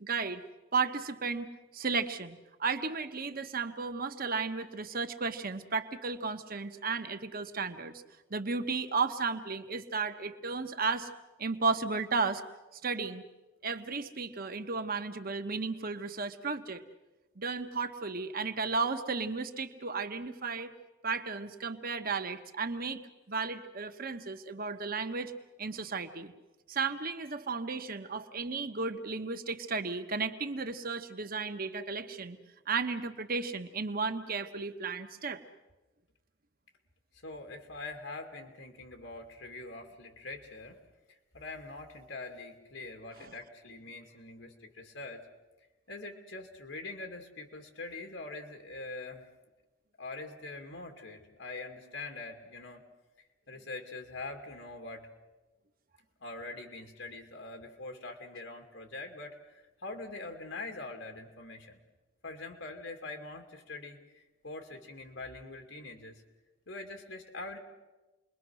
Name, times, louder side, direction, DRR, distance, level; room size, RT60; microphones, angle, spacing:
voice 1, 0.0-0.4 0.7-1.5 1.7-8.0 8.3-11.1 11.4-12.4 12.7-13.2 13.6-16.8 17.4-20.7 21.0-23.0 23.3-25.3 25.6-26.3 26.7-32.4 32.7-35.4 43.2-43.3, right 4 dB, 50° right, 7 dB, 1.4 m, -34 dB
voice 2, 37.2-40.8 41.1-45.2 45.9-49.2 50.0-52.8 53.5-55.1 56.2-61.8 62.2-66.2 66.7-67.6, left 2 dB, 90° left, 4 dB, 2.6 m, -44 dB
29.0 x 22.0 x 6.4 m, 1.1 s
head